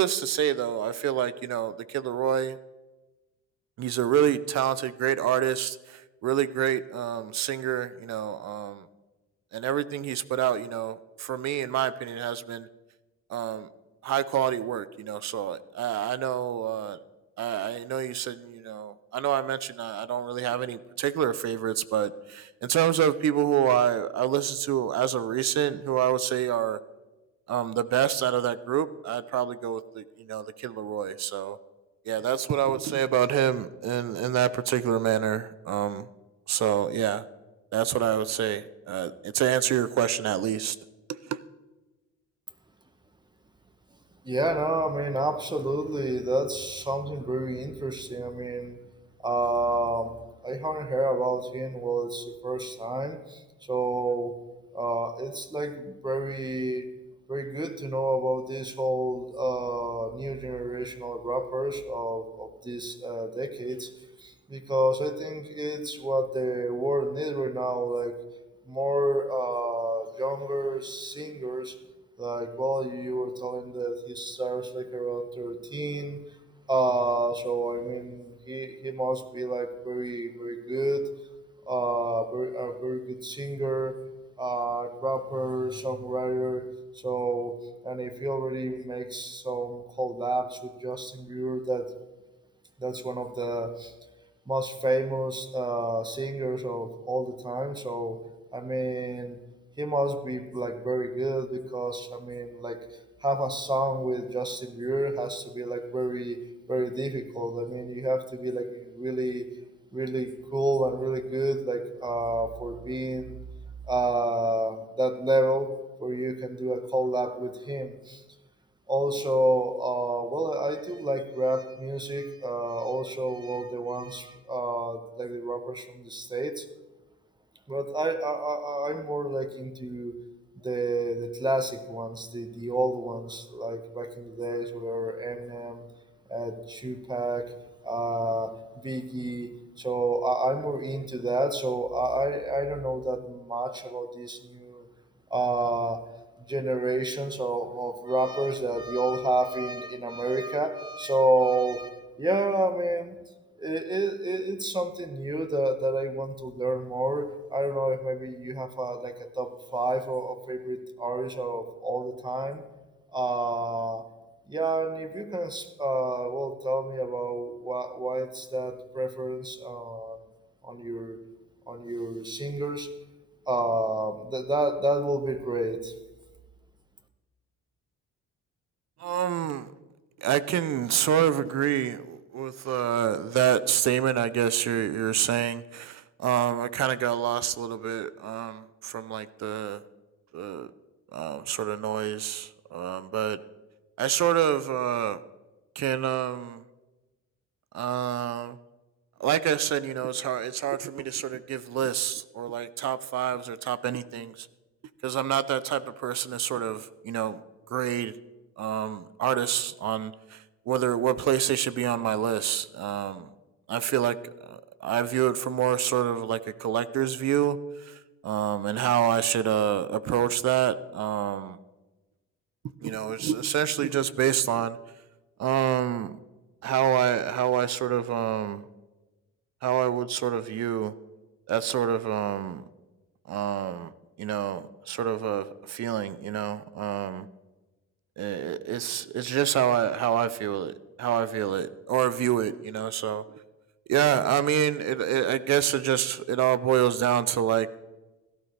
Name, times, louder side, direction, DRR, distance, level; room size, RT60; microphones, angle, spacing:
voice 1, 0.0-2.6 3.8-5.8 6.2-8.8 9.5-12.7 13.3-13.7 14.0-17.0 17.4-26.8 27.5-30.0 30.3-31.6 32.1-36.1 36.5-37.2 37.7-40.8 179.0-179.7 180.2-189.8 190.3-190.7 191.1-193.4 194.0-195.2 195.8-196.6 197.7-198.6 199.2-204.5 205.0-207.4 207.7-208.2 208.6-210.1 210.7-213.3 213.7-214.2 214.5-217.6 218.2-221.6 222.8-224.8 225.4-226.2 226.6-228.6 229.6-230.9 231.5-232.6 233.3-233.9 234.2-237.3 238.2-243.2 243.9-247.7, right 11 dB, 60° right, 16 dB, 0.6 m, -27 dB
voice 2, 44.2-48.8 49.2-50.2 50.4-53.4 53.7-54.3 54.7-56.9 57.3-63.9 64.2-68.1 68.7-71.8 72.2-76.2 76.7-81.1 81.7-84.0 84.4-86.6 87.0-87.6 87.8-91.9 92.8-93.9 94.5-98.2 98.5-99.4 99.8-102.8 103.2-106.4 106.7-109.5 109.9-113.4 113.9-115.7 116.0-118.2 118.9-126.6 127.7-130.1 130.6-135.9 136.3-137.5 137.8-139.5 139.8-144.9 145.3-146.0 146.5-153.2 153.6-162.6 163.1-164.1 164.5-170.2 170.6-171.2 171.7-172.9 173.5-175.9, right 2 dB, 15° right, 8 dB, 1.3 m, -29 dB
17.0 x 12.0 x 3.3 m, 1.1 s
cardioid pair, 90°, 30 cm